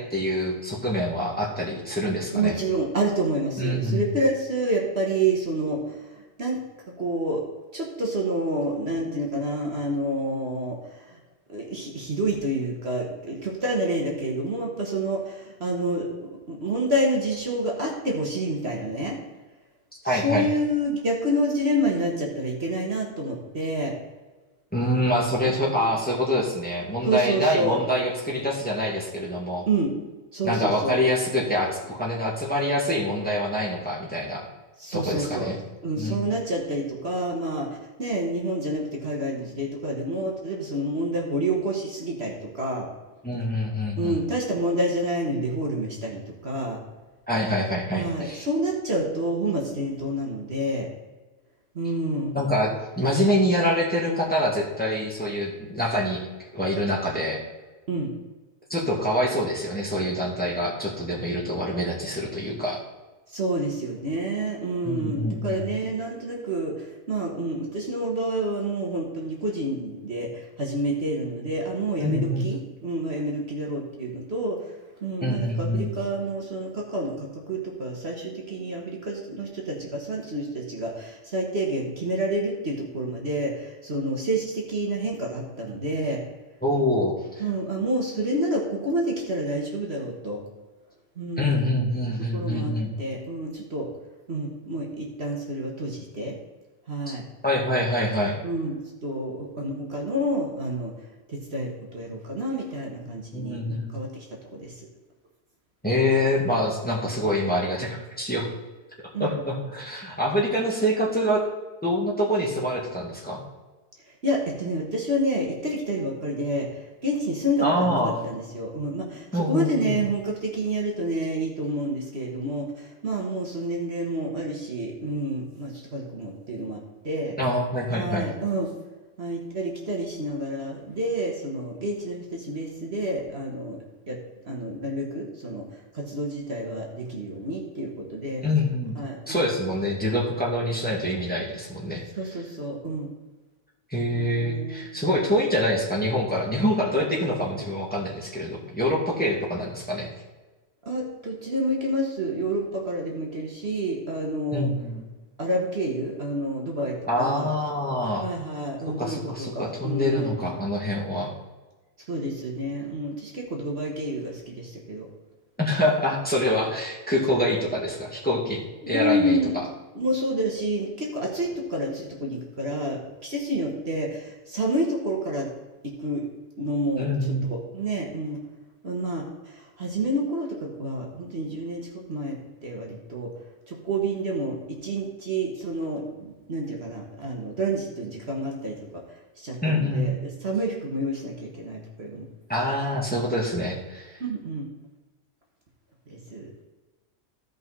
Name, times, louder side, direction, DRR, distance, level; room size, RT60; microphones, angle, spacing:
voice 1, 0.0-2.5 3.6-4.0 20.0-20.5 24.7-29.7 30.4-34.4 34.9-35.6 36.0-36.2 43.2-44.2 47.3-48.5 52.3-56.3 56.5-57.4 58.7-62.8 64.8-65.6 72.0-72.5 75.2-76.0 86.6-87.4 91.4-92.9 97.4-98.4 103.3-103.9 105.8-108.5 109.2-111.4 111.8-113.4 117.6-118.2 119.3-120.0 127.4-128.3 138.4-142.0 143.9-150.1 154.5-155.0 157.1-158.3 159.0-161.3 165.6-169.7 177.0-177.5 189.6-190.2 192.5-194.2, left 1 dB, 5° left, -4 dB, 2.1 m, -25 dB
voice 2, 2.3-6.6 7.0-7.4 7.7-11.2 11.5-19.2 20.0-23.9 25.5-26.0 27.0-27.8 29.7-29.9 30.3-31.0 34.8-35.5 35.8-42.9 44.0-46.8 47.9-50.9 51.7-52.3 57.9-58.1 63.3-74.7 75.0-86.2 87.4-90.4 91.2-91.6 92.0-93.9 94.3-96.3 96.9-97.2 98.4-100.9 101.3-104.7 109.1-109.4 114.2-126.8 127.0-127.4 127.9-128.7 129.2-133.8 134.1-134.2 134.5-135.6 135.9-138.4 139.0-139.5 142.2-143.1 144.1-144.9 150.9-154.7 155.4-157.5 158.2-160.5 162.1-165.1 168.8-169.7 170.0-175.5 175.8-176.3 176.6-178.4 178.8-183.3 183.7-184.6 184.8-188.8 189.4-192.3 194.2-194.7 196.1-196.6, right 1 dB, 45° right, -1 dB, 1.9 m, -28 dB
15.5 x 5.4 x 4.2 m, 1.2 s
omnidirectional pair, 1.5 m